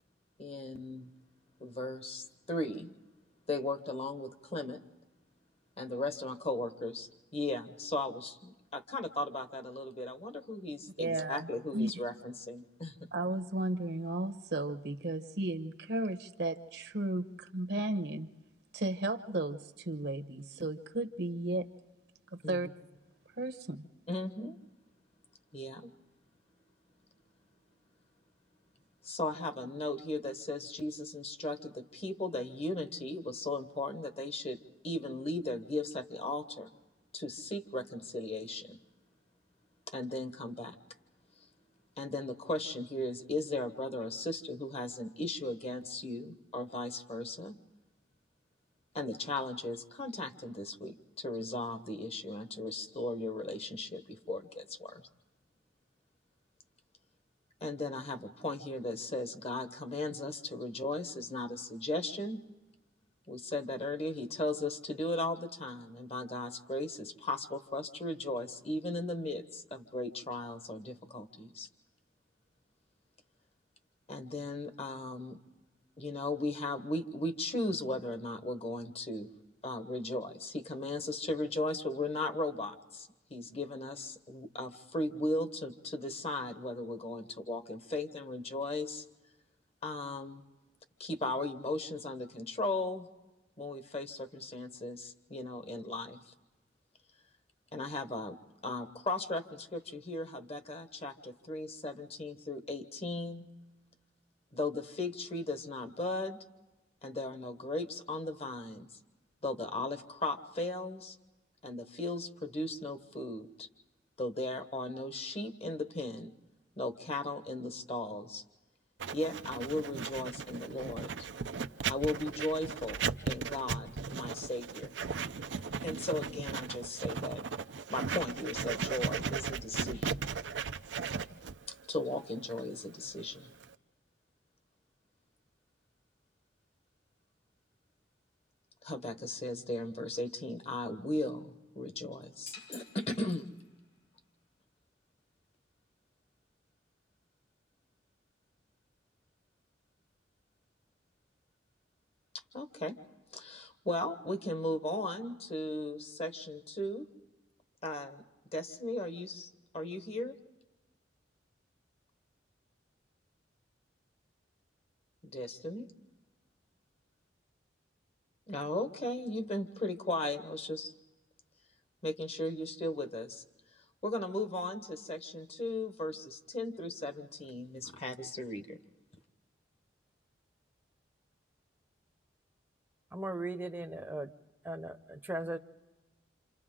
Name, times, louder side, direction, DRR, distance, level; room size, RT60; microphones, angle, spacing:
voice 1, 0.4-1.1 1.6-2.9 3.5-4.8 5.8-13.0 22.4-22.7 24.1-24.6 25.5-25.9 29.0-36.7 37.1-38.8 39.9-40.7 42.0-47.6 48.9-55.0 57.6-62.4 63.3-71.7 74.1-75.4 76.0-79.3 79.6-89.0 89.8-90.4 91.0-93.1 93.6-96.3 97.7-98.4 98.6-103.5 104.5-106.4 107.0-108.9 109.4-111.2 111.6-113.7 114.2-116.3 116.8-118.4 119.1-121.1 121.9-124.9 125.8-127.5 127.9-130.3 131.9-133.5 138.8-143.5 152.5-153.0 153.3-157.1 157.8-158.2 158.5-160.3 165.2-165.9 168.5-170.9 172.0-173.4 174.0-178.8, left 2 dB, 35° left, 8 dB, 1.2 m, -37 dB
voice 2, 11.0-11.9 13.1-18.3 18.7-21.7 22.3-22.7 23.4-23.8, right 2 dB, 65° right, 7 dB, 1.1 m, -34 dB
Writing, 119.0-133.7, right 5 dB, 85° right, 0.6 m, -37 dB
sound 1, 142.5-143.9, left 5 dB, 60° left, 2.1 m, -50 dB
voice 3, 183.1-184.3 184.6-185.6, right 1 dB, 10° right, 8 dB, 0.8 m, -38 dB
28.0 x 28.0 x 3.8 m, 1.1 s
head